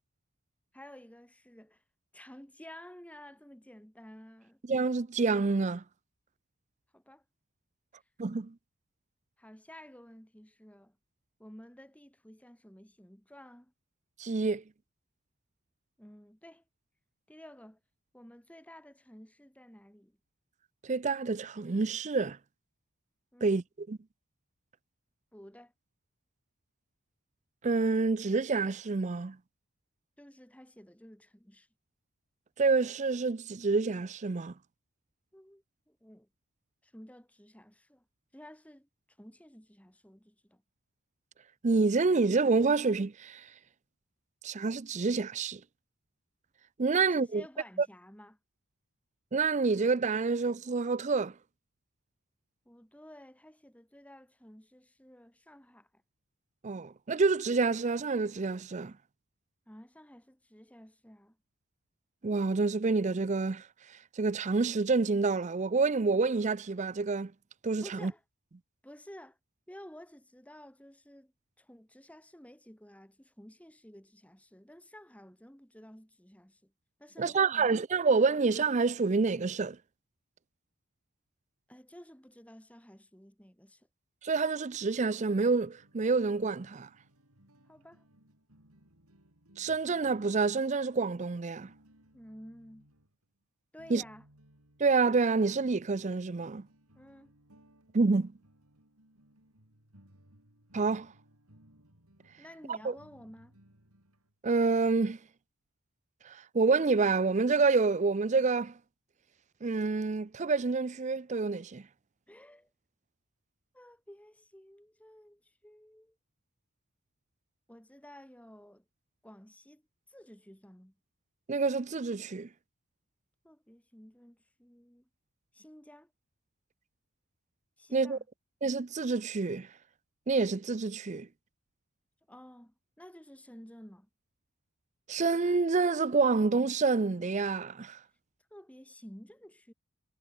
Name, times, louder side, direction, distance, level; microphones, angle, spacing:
voice 1, 0.7-1.8 2.1-4.6 6.9-7.2 9.4-11.0 11.4-13.7 16.0-16.6 17.3-17.8 18.1-20.2 23.3-23.6 25.3-25.7 30.2-31.7 35.3-36.3 36.8-38.0 38.3-38.9 39.2-40.6 46.9-48.4 52.6-56.0 59.7-61.4 67.8-68.2 68.8-69.4 69.7-76.7 77.0-77.8 81.7-83.9 87.7-88.0 92.1-92.9 93.7-94.2 96.9-97.3 102.4-103.6 112.3-112.7 113.7-116.2 117.7-118.8 119.2-119.8 120.1-120.9 123.4-125.1 125.5-126.1 127.8-128.2 132.3-134.1 138.5-139.7, equal, 5° left, 3.0 m, -53 dB
voice 2, 4.7-5.8 8.2-8.6 14.2-14.6 20.8-22.4 23.4-24.0 27.6-29.4 32.6-34.5 41.6-43.5 44.4-45.6 46.8-47.4 49.3-51.3 56.6-58.9 62.2-67.3 67.6-68.1 77.2-79.8 84.2-86.9 89.6-91.7 93.9-94.0 94.8-96.7 97.9-98.3 100.7-101.1 102.7-102.9 104.4-105.2 106.2-108.8 109.6-111.9 121.5-122.5 127.9-128.2 128.6-129.7 130.3-131.3 135.1-138.0, right 4 dB, 35° right, 0.5 m, -28 dB
sound 1, 85.3-93.2 93.8-104.6, right 1 dB, 85° right, 5.9 m, -63 dB
head